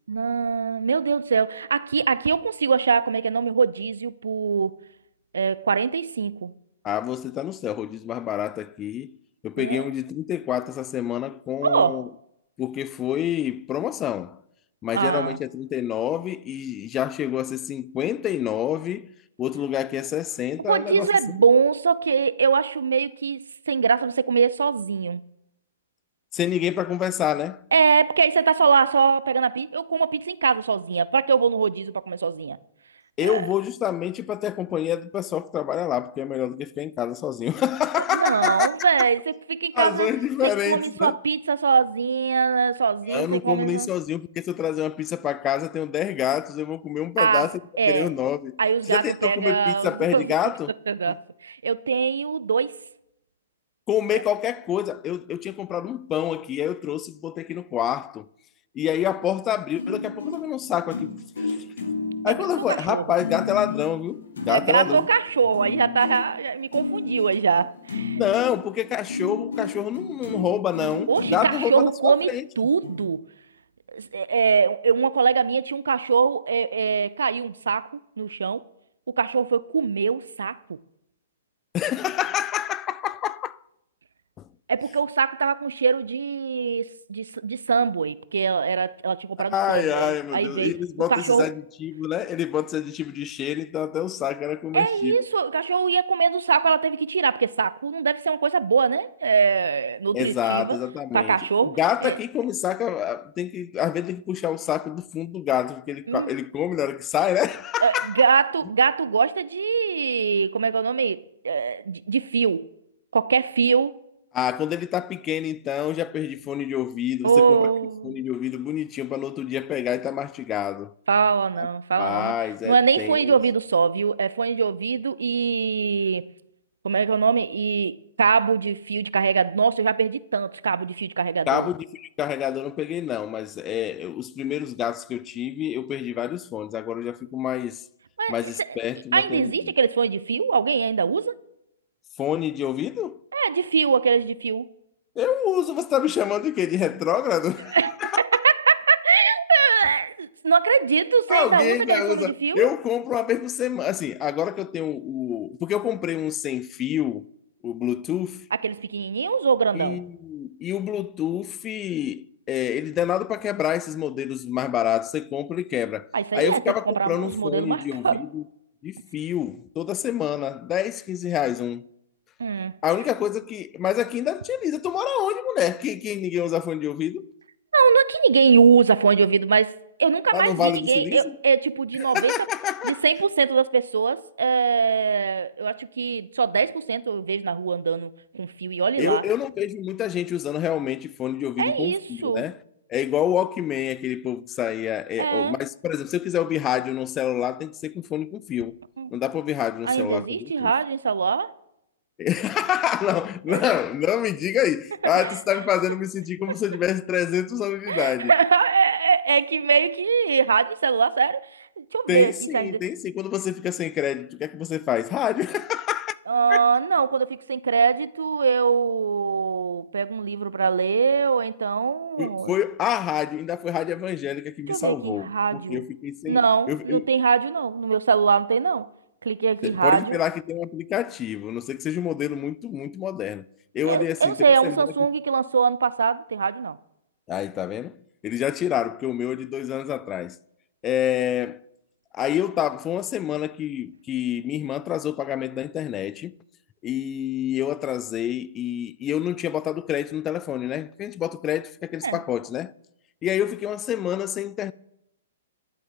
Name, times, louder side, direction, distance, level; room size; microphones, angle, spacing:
voice 1, 0.1-4.8 5.3-6.5 9.6-9.8 11.6-12.0 14.9-15.4 20.7-25.2 27.7-32.6 33.2-33.4 38.1-40.1 40.4-43.9 47.2-47.5 47.8-48.1 48.6-50.3 50.9-52.7 54.1-54.2 62.7-63.0 64.5-68.2 71.1-73.2 73.9-77.9 78.2-78.6 79.1-80.8 84.7-90.7 91.1-91.5 94.7-100.8 101.1-102.2 106.1-106.3 107.8-112.7 113.1-114.0 117.2-118.2 121.1-122.3 122.6-126.3 126.8-131.7 138.2-138.5 139.1-141.4 143.3-144.7 147.7-147.9 148.2-152.7 158.6-160.0 166.1-166.6 166.9-168.2 172.4-172.7 177.7-179.7 180.0-182.3 182.8-189.2 191.6-192.4 195.2-195.6 199.0-199.1 199.8-201.5 203.5-203.6 205.1-205.3 207.9-211.5 211.8-212.8 216.3-222.5 224.7-225.8 226.3-228.9 229.2-230.2 233.9-236.8 252.0-252.2, right 6 dB, 80° right, 0.3 m, -22 dB
voice 2, 6.8-9.2 9.4-12.1 12.6-14.4 14.8-19.1 19.4-21.4 26.3-27.7 33.2-38.7 39.7-41.2 43.1-47.6 47.9-48.6 48.9-50.7 51.1-51.2 53.9-58.3 58.7-61.1 61.4-61.6 62.2-65.1 68.1-72.4 81.7-83.6 89.5-95.1 100.1-101.4 101.6-108.2 114.3-117.6 118.0-120.9 122.0-123.4 131.5-137.8 138.3-139.7 142.2-143.2 145.2-148.4 151.3-157.2 157.6-158.5 159.7-166.1 166.3-168.4 168.8-171.9 172.8-177.3 180.3-181.2 182.1-183.0 189.0-192.6 192.9-198.8 199.1-200.7 202.2-208.3 212.1-216.2 216.5-216.6 222.2-227.0 229.6-233.4 233.7-234.3 234.6-234.8 237.3-240.4 240.8-241.6 242.1-246.3 246.8-252.7 253.2-254.7, left 11 dB, 25° left, 0.3 m, -27 dB
sound 1, 59.8-71.5 72.2-72.3 72.8-73.0, left 5 dB, 75° left, 1.8 m, -31 dB
11.0 x 7.8 x 3.7 m
hypercardioid pair, 120°, 0 cm